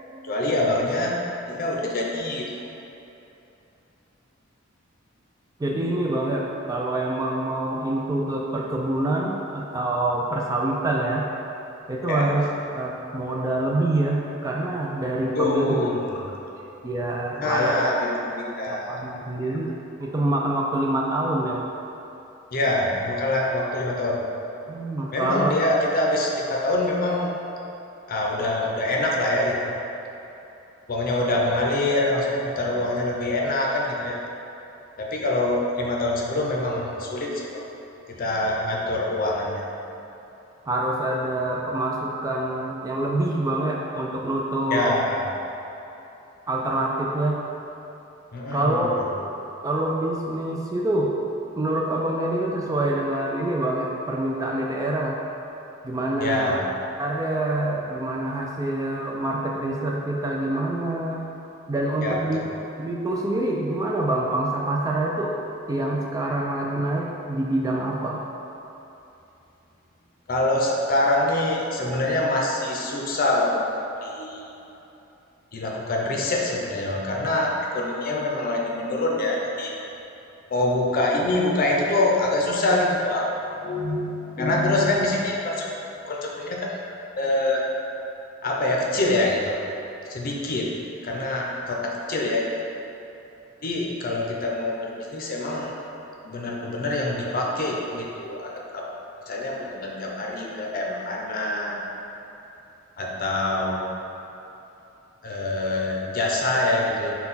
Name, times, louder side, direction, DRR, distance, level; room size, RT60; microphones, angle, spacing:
voice 1, 0.2-1.1 1.5-2.7 12.1-12.3 15.3-16.3 17.3-19.0 19.4-19.6 22.5-24.3 25.1-27.3 28.1-29.8 30.9-34.1 35.0-37.6 38.1-39.6 44.7-45.5 48.3-49.1 56.2-56.6 62.0-62.5 70.3-73.7 74.0-74.4 75.5-77.5 77.7-79.7 80.5-85.7 86.1-86.8 87.2-87.6 88.4-89.6 90.1-90.7 91.0-92.5 93.6-95.7 96.2-98.8 99.3-101.8 103.0-103.8 105.2-107.1, left 2 dB, 45° left, -2 dB, 0.6 m, -25 dB
voice 2, 5.6-11.3 11.9-12.5 12.8-15.7 16.6-17.8 18.7-19.7 20.0-21.6 24.7-25.6 40.7-45.0 46.5-47.4 48.5-49.3 49.6-51.1 51.6-55.2 55.8-56.6 57.0-61.2 61.7-62.4 62.8-65.3 65.7-68.2, right 1 dB, 15° right, -2 dB, 0.3 m, -26 dB
5.7 x 2.3 x 4.0 m, 2.9 s
head